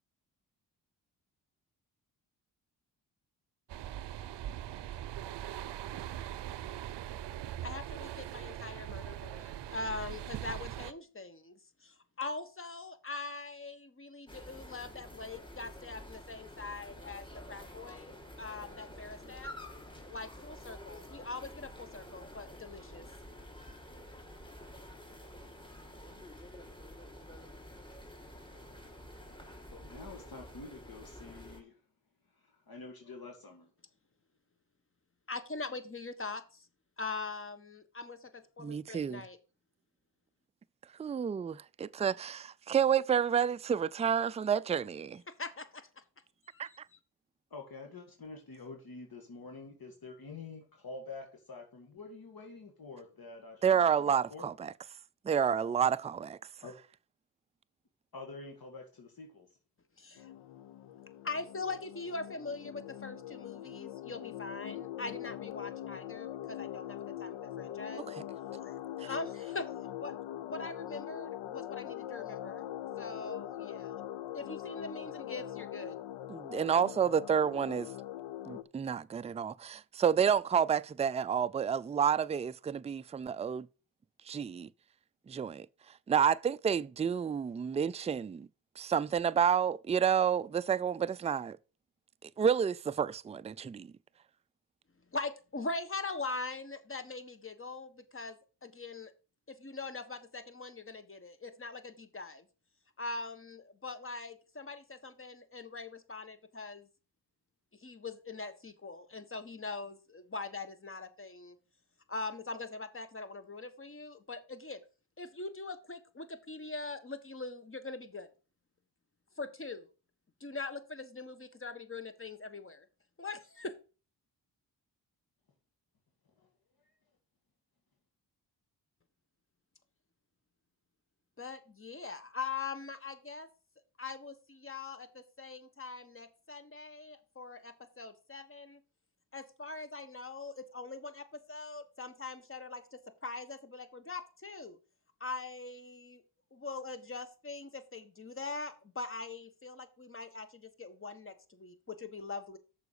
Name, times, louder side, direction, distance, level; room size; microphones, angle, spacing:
sound 1, 3.7-10.9, right 12 dB, 70° right, 0.6 m, -41 dB
voice 1, 7.6-19.5 20.1-23.1 35.3-36.7 37.0-39.4 45.3-45.9 46.5-46.8 60.0-60.3 61.2-68.1 68.6-68.7 69.1-70.1 70.4-72.7 73.0-73.9 74.3-76.0 95.1-99.1 99.5-102.4 103.0-106.9 107.7-111.6 112.1-114.8 115.2-118.3 119.4-119.9 120.4-122.9 123.2-123.7 131.4-133.5 134.0-138.8 139.3-144.8 145.2-146.2 146.5-152.6, left 3 dB, 30° left, 1.4 m, -42 dB
sound 2, 14.3-31.6, left 1 dB, 10° left, 2.1 m, -49 dB
voice 2, 29.7-31.8 32.3-33.7 47.5-54.5 56.6-56.7 58.1-59.5 126.4-126.5, left 3 dB, 55° left, 2.1 m, -47 dB
voice 3, 38.6-39.2 41.0-45.2 46.6-46.7 53.6-54.7 55.2-56.4 68.1-68.2 69.0-69.1 76.3-77.9 78.4-83.7 84.3-84.7 85.3-85.7 86.1-88.5 88.8-91.6 92.2-93.9, right 7 dB, 15° right, 0.3 m, -30 dB
sound 3, 60.2-78.6, left 12 dB, 85° left, 0.7 m, -42 dB
6.8 x 4.9 x 6.5 m
supercardioid pair, 55°, 43 cm